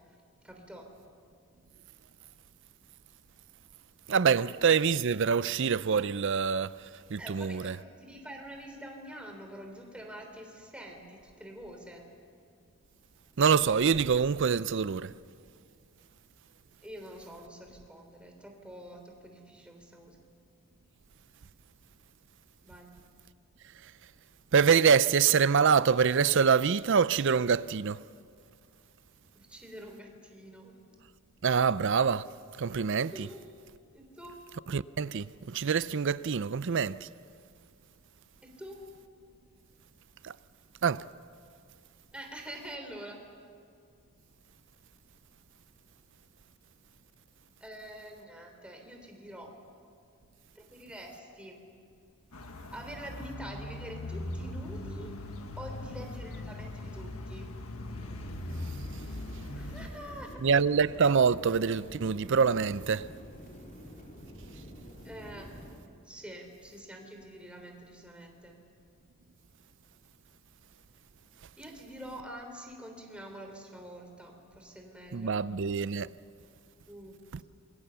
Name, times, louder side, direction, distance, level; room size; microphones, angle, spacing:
voice 1, 0.4-0.9 7.2-12.0 16.8-20.2 22.6-22.9 29.3-30.8 33.1-33.5 33.9-34.4 38.4-38.8 42.1-43.2 47.6-49.5 50.5-51.6 52.7-55.1 55.5-57.5 59.5-60.4 65.0-65.5 66.0-68.6 71.6-75.4 76.9-77.2, equal, 5° right, 3.4 m, -46 dB
voice 2, 4.1-6.7 7.1-7.7 13.4-15.1 24.5-28.0 31.4-32.3 32.6-33.3 34.7-37.1 40.2-40.3 40.8-41.0 60.4-63.1 75.1-76.1, right 6 dB, 55° right, 0.5 m, -25 dB
sound 1, 52.3-59.9, left 1 dB, 80° left, 1.6 m, -40 dB
sound 2, 57.9-65.8, equal, 35° left, 3.9 m, -48 dB
28.0 x 22.0 x 6.9 m
head